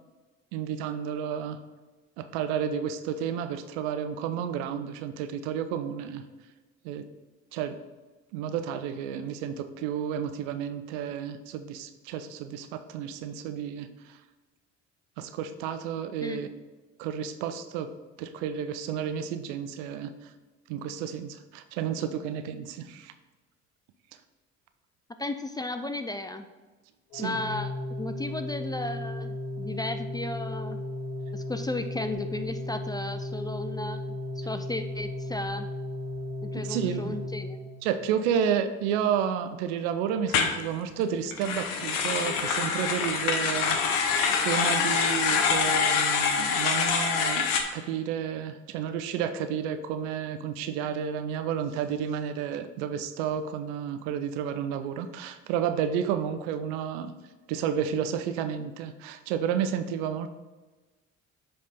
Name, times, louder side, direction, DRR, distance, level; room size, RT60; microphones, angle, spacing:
voice 1, 0.5-1.6 2.2-6.2 6.8-7.1 7.5-7.8 8.3-14.2 15.2-16.5 17.0-17.9 18.2-20.3 20.7-23.1 27.1-27.4 36.6-37.2 37.8-43.8 44.4-47.5 47.7-57.1 57.5-60.3, right 8 dB, 70° right, 9 dB, 0.6 m, -31 dB
voice 2, 25.2-26.5 27.2-27.7 28.0-30.8 31.3-35.7 36.4-37.6, left 2 dB, 10° left, 8 dB, 0.4 m, -34 dB
Organ, 27.1-38.0, left 2 dB, 45° left, 2.1 m, -35 dB
sound 1, 40.3-40.6 41.3-47.6, left 6 dB, 60° left, 1.0 m, -25 dB
7.5 x 3.5 x 4.2 m, 1.3 s
hypercardioid pair, 55°, 37 cm